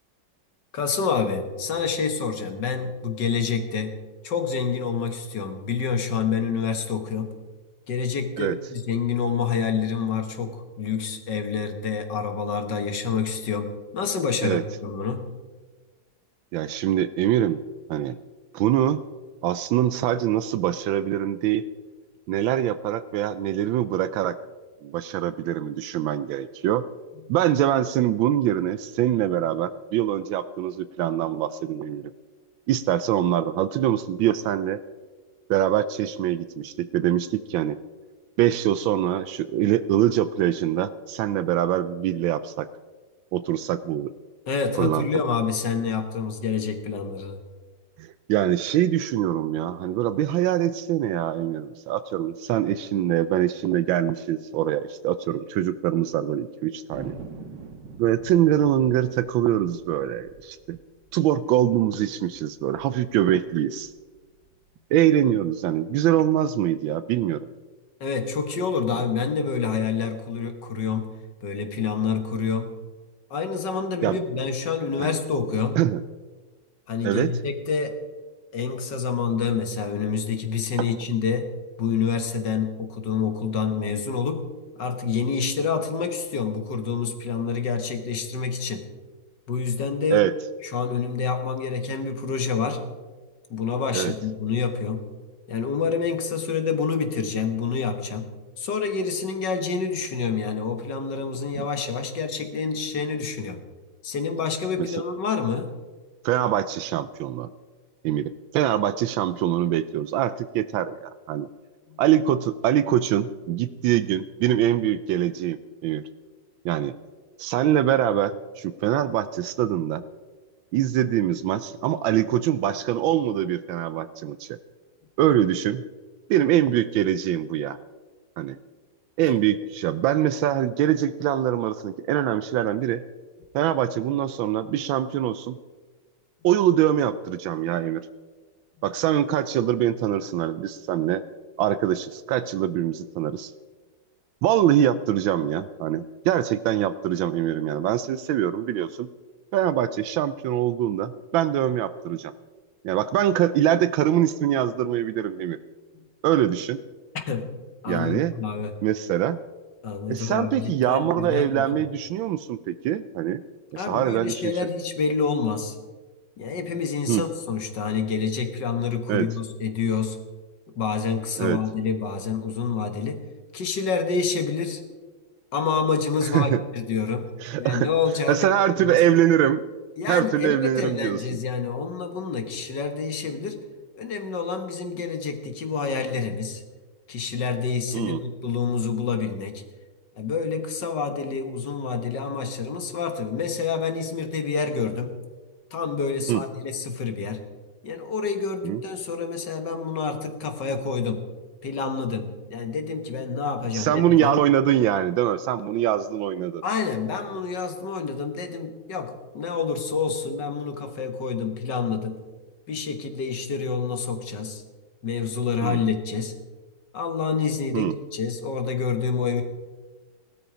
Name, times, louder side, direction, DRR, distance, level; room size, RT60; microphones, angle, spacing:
voice 1, 0.7-3.9 4.2-7.3 7.9-15.2 44.5-47.4 68.0-71.1 71.4-72.7 73.3-75.8 76.9-78.0 78.5-81.5 81.8-84.5 84.8-88.8 89.5-90.3 90.6-92.8 93.5-95.1 95.5-98.3 98.6-103.6 104.0-105.7 111.9-112.0 129.2-129.3 157.1-157.5 157.8-158.7 159.8-161.6 163.8-165.8 166.4-170.2 170.8-173.2 173.5-174.8 175.5-177.3 177.6-178.5 178.8-179.0 180.0-183.6 184.0-186.6 187.1-189.6 190.2-195.1 195.7-197.4 197.8-201.3 201.6-204.3 206.6-212.2 212.7-214.6 215.0-216.3 216.9-219.4, left 5 dB, 65° left, 7 dB, 2.0 m, -27 dB
voice 2, 16.5-17.6 17.9-18.2 18.5-19.0 19.4-21.6 22.3-24.4 24.8-26.8 27.3-32.1 32.7-34.8 35.5-37.8 38.4-42.7 43.3-44.1 44.8-45.1 48.0-57.1 58.0-60.8 61.1-63.9 64.9-67.5 74.0-74.2 75.0-75.1 75.8-76.0 77.0-77.3 80.8-80.9 90.1-90.3 93.9-94.1 101.6-101.7 104.8-105.0 106.2-107.5 108.0-111.5 112.0-116.0 116.6-116.9 117.4-120.0 120.7-124.6 125.2-125.8 126.3-127.8 128.4-128.6 129.2-133.0 133.5-135.6 136.4-138.1 138.8-141.2 141.6-143.5 144.4-149.1 149.5-152.3 152.8-155.6 156.2-156.8 157.9-158.3 158.8-159.4 160.1-163.4 163.7-164.6 167.1-167.2 169.1-169.3 171.4-171.6 176.2-176.6 177.4-177.9 178.3-179.6 180.1-181.2 187.9-188.2 196.3-196.4 198.6-198.8 203.7-206.6 215.6-215.8 217.7-217.9, right 11 dB, 85° right, 13 dB, 1.4 m, -23 dB
Thunder, 56.9-61.8 62.0-62.1 62.3-62.9 63.4-64.5, right 4 dB, 65° right, 1.9 m, -44 dB
17.0 x 12.5 x 5.1 m, 1.3 s
omnidirectional pair, 2.1 m